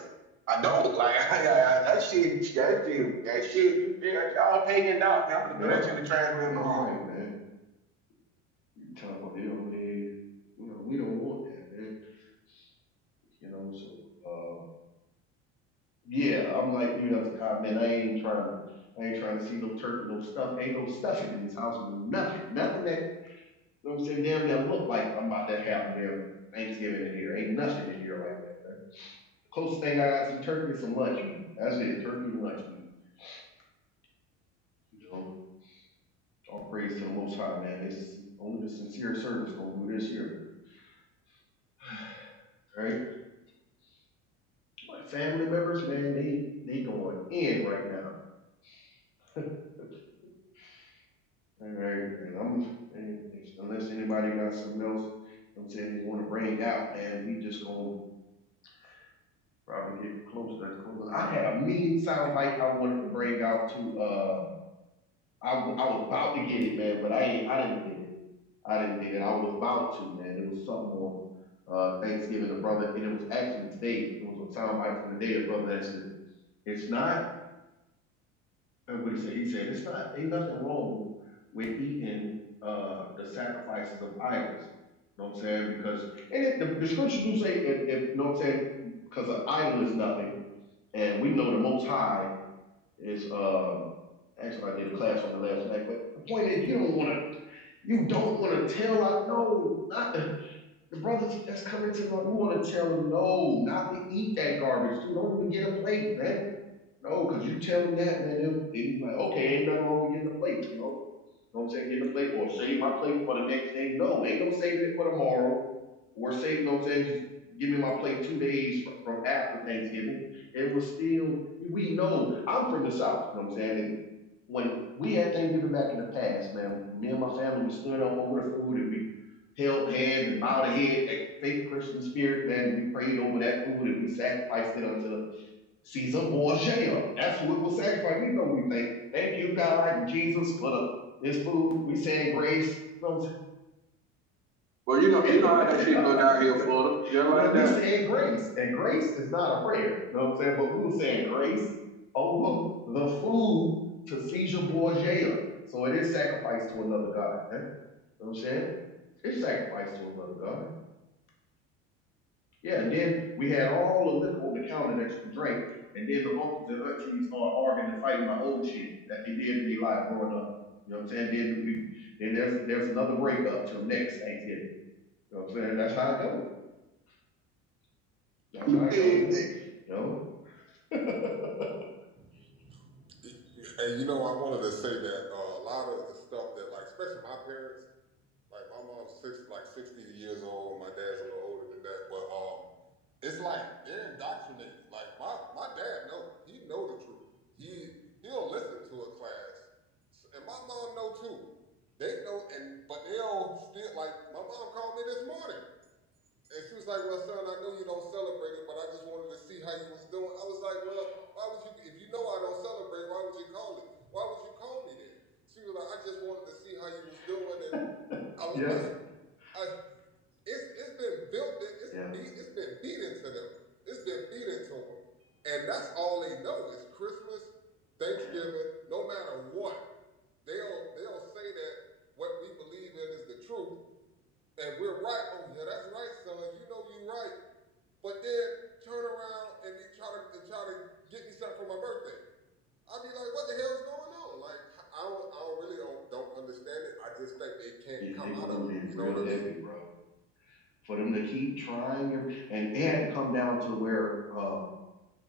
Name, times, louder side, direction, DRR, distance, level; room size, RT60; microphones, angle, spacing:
voice 1, 0.5-6.9 144.9-147.8 178.7-179.5, right 4 dB, 90° right, 4 dB, 0.5 m, -25 dB
voice 2, 6.4-7.3 8.8-10.0 10.6-11.9 12.6-12.7 13.4-14.6 16.1-18.5 19.0-23.0 23.3-23.4 23.8-26.2 26.5-29.2 29.5-32.8 33.2-33.4 35.0-35.2 36.4-40.3 41.8-42.3 42.7-43.0 44.9-48.1 48.6-48.9 49.4-49.5 50.6-50.8 51.6-55.0 55.6-57.9 58.8-58.9 59.7-64.5 65.4-68.1 68.6-71.1 71.7-76.0 76.7-77.2 78.9-81.0 81.5-82.3 82.6-84.6 85.2-90.3 90.9-92.3 93.0-93.8 94.4-96.0 96.3-97.2 97.5-100.6 100.9-106.4 107.0-110.9 111.5-115.6 116.2-117.2 117.5-123.9 124.5-129.0 129.6-135.4 135.9-138.9 139.1-140.8 141.2-143.3 145.2-146.3 146.5-146.7 147.0-151.6 152.1-152.6 152.9-153.7 154.1-155.4 155.7-157.6 158.2-158.7 159.2-160.7 162.6-165.6 165.9-170.5 170.9-174.6 175.3-176.4 178.5-179.4 179.9-180.1 180.9-181.7 217.2-217.3 218.1-218.2 218.5-218.8 219.4-219.6 221.9-222.1 248.0-249.8 250.8-252.2 252.5-254.6, left 2 dB, 80° left, -2 dB, 0.7 m, -30 dB
voice 3, 182.2-187.7 188.5-192.7 193.2-197.2 197.6-197.9 198.2-199.5 200.1-201.4 202.0-205.6 206.5-211.1 211.3-213.8 214.1-215.1 215.5-217.7 218.4-218.9 219.5-219.8 220.5-223.5 223.9-225.0 225.4-227.5 228.0-229.8 230.5-231.7 232.2-233.7 234.6-237.3 238.0-238.5 238.8-240.8 241.1-242.2 242.9-248.6 248.9-249.4, right 3 dB, 15° right, 3 dB, 0.3 m, -39 dB
2.7 x 2.4 x 2.3 m, 0.98 s
hypercardioid pair, 80°, 35 cm